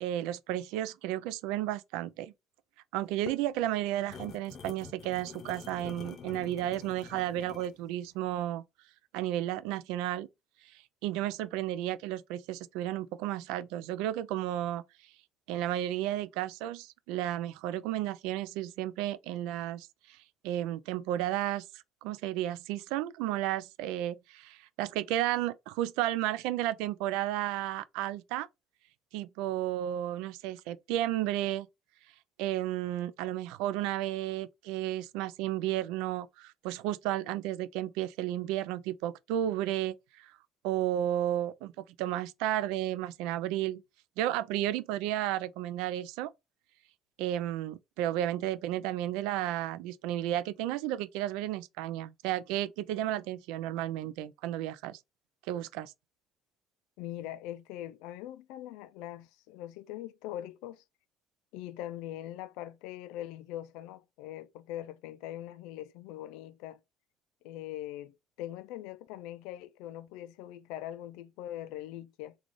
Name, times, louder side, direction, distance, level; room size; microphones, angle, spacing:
voice 1, 0.0-2.3 2.9-8.6 9.1-10.3 10.6-14.8 15.5-20.2 20.4-28.5 29.1-31.7 32.4-40.4 40.6-41.7 42.0-43.8 44.2-46.3 47.2-55.0 55.5-55.9, right 13 dB, 90° right, 0.3 m, -33 dB
sound 1, 3.0-7.8, left 5 dB, 40° left, 0.6 m, -46 dB
voice 2, 57.0-60.8 61.5-66.8 67.4-72.4, left 13 dB, 90° left, 0.3 m, -42 dB
3.8 x 2.4 x 3.1 m
cardioid pair, 145°, 0 cm